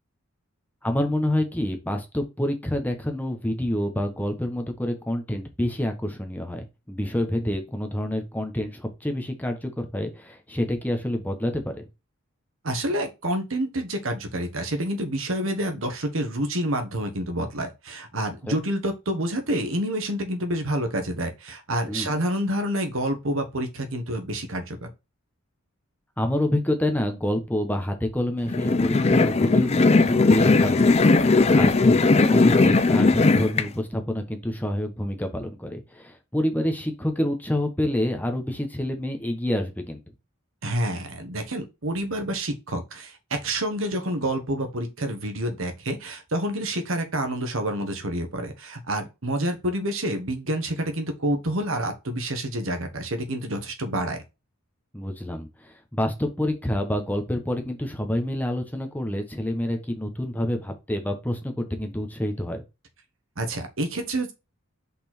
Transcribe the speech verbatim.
আমার মনে হয় কি বাস্তব পরীক্ষা দেখানো ভিডিও বা গল্পের মতো করে কনটেন্ট বেশি আকর্ষণীয় হয়। বিষয়ভেদে কোনো ধরনের কনটেন্ট সবচেয়ে বেশি কার্যকর হয় সেটা কি আসলে বদলাতে পারে? আসলে কনটেন্টের যে কার্যকারিতা সেটা কিন্তু বিষয়ভেদে আর দর্শকের রুচির মাধ্যমে কিন্তু বদলায়। আর আচ্ছা। জটিল তত্ত্ব বোঝাতে অ্যানিমেশনটা কিন্তু বেশ ভালো কাজে দেয়। আর হুম। সাধারণ ধারণায় গল্প বা পরীক্ষা কিন্তু বেশি কার্যকর। আমার অভিজ্ঞতায় না গল্প বা হাতে কলমে আসলে পরীক্ষা আর ভিডিও কিন্তু বেশ কার্যকর। রাজনৈতিক, পরিবেশ আর ধর্মীয় উপস্থাপনা কিন্তু সহায়ক ভূমিকা পালন করে। পরিবারের শিক্ষকের উৎসাহ পেলে আরো বেশি ছেলেমেয়ে এগিয়ে আসবে কিন্তু। হ্যাঁ, দেখেন পরিবার বা শিক্ষক একসঙ্গে যখন গল্প বা পরীক্ষার ভিডিও দেখে, তখন কিন্তু শেখার একটা আনন্দ সবার মধ্যে ছড়িয়ে পড়ে। আর মজার পরিবেশে বিজ্ঞান শেখাটা কিন্তু কৌতূহল আর আত্মবিশ্বাসের যে জায়গাটা, সেটা কিন্তু যথেষ্ট বাড়ায়। বুঝলাম। বাস্তব পরীক্ষা বা গল্পের পরে কিন্তু সবাই মিলে আলোচনা করলে ছেলেমেয়েরা কি নতুনভাবে ভাবতে বা প্রশ্ন করতে কিন্তু উৎসাহিত হয়। আচ্ছা, এক্ষেত্রে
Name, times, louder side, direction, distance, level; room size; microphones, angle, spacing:
voice 1, 0.8-11.9 18.5-18.6 21.9-22.2 26.2-31.1 31.5-40.0 54.9-62.6, left 1 dB, 10° left, 1.1 m, -27 dB
voice 2, 12.6-24.9 40.6-54.2 63.4-64.3, right 1 dB, 70° right, 1.4 m, -28 dB
sound 1, 28.5-33.6, left 3 dB, 30° left, 0.5 m, -18 dB
5.4 x 4.3 x 4.3 m
head